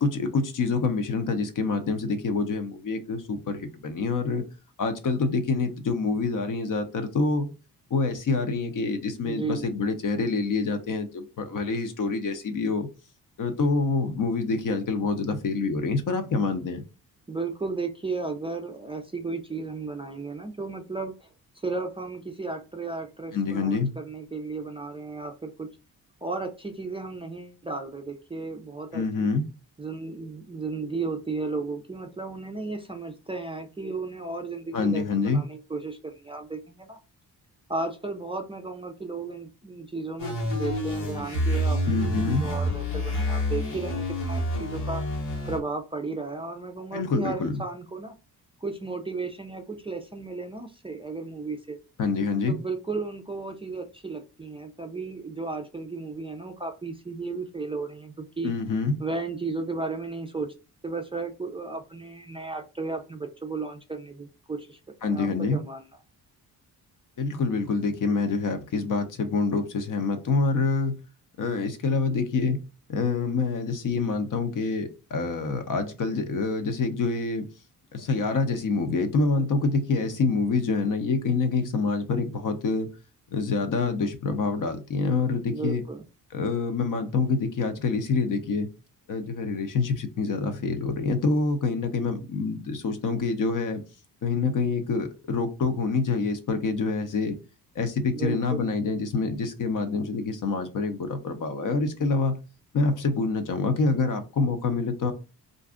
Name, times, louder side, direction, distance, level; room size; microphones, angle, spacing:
voice 1, 0.0-4.5 4.8-7.5 7.9-12.9 13.4-16.8 23.3-23.9 28.9-29.4 34.7-35.4 41.9-42.4 46.9-47.5 52.0-52.6 58.4-59.0 65.0-65.6 67.2-70.9 71.4-72.6 72.9-77.5 77.9-82.9 83.3-85.8 86.3-88.7 89.1-93.8 94.2-97.4 97.7-102.4 102.7-105.1, left 4 dB, 55° left, 0.7 m, -26 dB
voice 2, 9.2-9.7 17.3-21.3 21.6-25.7 26.2-29.3 29.8-37.0 37.7-45.0 45.4-48.1 48.6-51.8 52.5-58.5 59.0-60.5 60.8-64.8 65.1-65.9 79.4-79.5 85.5-86.0 98.1-98.4, right 3 dB, 15° right, 0.4 m, -34 dB
sound 1, 40.2-45.6, equal, 90° left, 1.4 m, -28 dB
2.5 x 2.3 x 3.5 m
cardioid pair, 90°, 38 cm